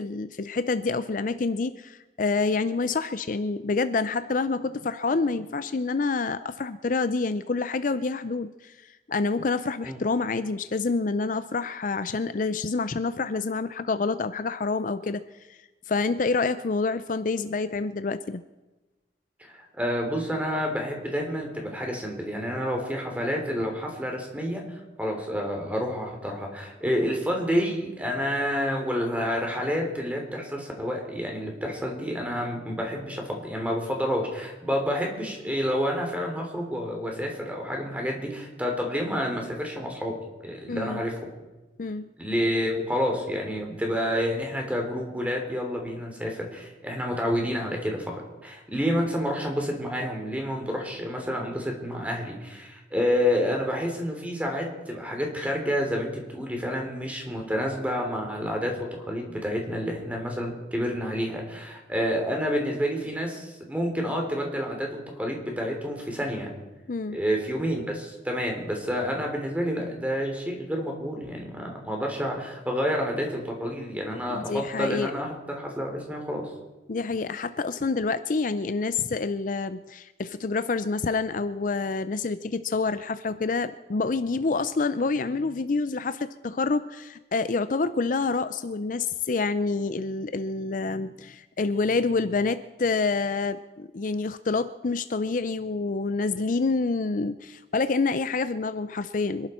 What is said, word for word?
ال في الحتت دي أو في الأماكن دي آآ يعني ما يصحّش، يعني بجد أنا حتى مهما كنت فرحان ما ينفعش إن أنا أفرح بالطريقة دي، يعني كل حاجة وليها حدود. أنا ممكن أفرح إمم. باحترام عادي، مش لازم إن أنا أفرح عشان لا مش لازم عشان أفرح لازم أعمل حاجة غلط أو حاجة حرام أو كده. فأنت إيه رأيك في موضوع الfun days بقى يتعمل دلوقتي ده؟ آآ بُص، أنا باحب دايمًا تبقى الحاجة simple، يعني أنا لو في حفلات لو حفلة رسمية خلاص آآ أروح أحضرها. آآ الfun day أنا والرحلات اللي هي بتحصل سواء يعني اللي بتحصل دي أنا ما باحبش أفض يعني ما بافضّلهاش. ما باحبش آآ لو أنا فعلًا هاخرج و وأسافر أو حاجة من الحاجات دي، ط طب ليه ما ما اسافرش مع أصحابي اللي أنا اهم. عارفهم؟ إمم. ليه وخلاص يعني بتبقى يعني إحنا كجروب ولاد يلا بينا نسافر، إحنا متعودين على كده فقط. ليه مثلًا ما أروحش أنبسط معاهم؟ ليه ما نروحش مثلًا أنبسط مع أهلي؟ آآ أنا باحس إنه في ساعات بتبقى حاجات خارجة زي ما أنتِ بتقولي فعلًا مش متناسبة مع العادات والتقاليد بتاعتنا اللي إحنا مثلًا كبرنا عليها. آآ أنا بالنسبة لي في ناس ممكن آه تبدِّل العادات والتقاليد بتاعتهم في ثانية، إمم. آآ في يومين بس تمام، بس أنا بالنسبة لي لأ، ده شيء غير مقبول يعني ما ما أقدرش أغيّر عاداتي وتقاليدي، يعني أنا دي أفضّل إن أنا حقيقة. أحضر حفلة رسمية وخلاص. دي حقيقة، حتى أصلًا دلوقتي يعني الناس ال الphotographers مثلًا أو الناس اللي بتيجي تصوّر الحفلة وكده، بقوا يجيبوا أصلًا بقوا يعملوا videos لحفلة التخرُّج آآ يعتبر كلّها رقص والناس يعني ال ال الولاد والبنات آه، يعني اختلاط مش طبيعي ونازلين ولا كأن أي حاجة في دماغهم حرفيًا.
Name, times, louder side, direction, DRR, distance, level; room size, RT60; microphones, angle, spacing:
voice 1, 0.0-15.2 15.9-18.4 40.7-41.0 41.8-42.0 66.9-67.2 74.3-75.1 76.9-99.5, left 4 dB, 50° left, 12 dB, 0.5 m, -27 dB
voice 2, 19.4-24.6 25.0-40.1 40.4-41.1 42.2-64.9 65.2-66.5 67.1-76.5, equal, 10° right, 1 dB, 3.1 m, -29 dB
25.5 x 11.5 x 4.4 m, 1.1 s
head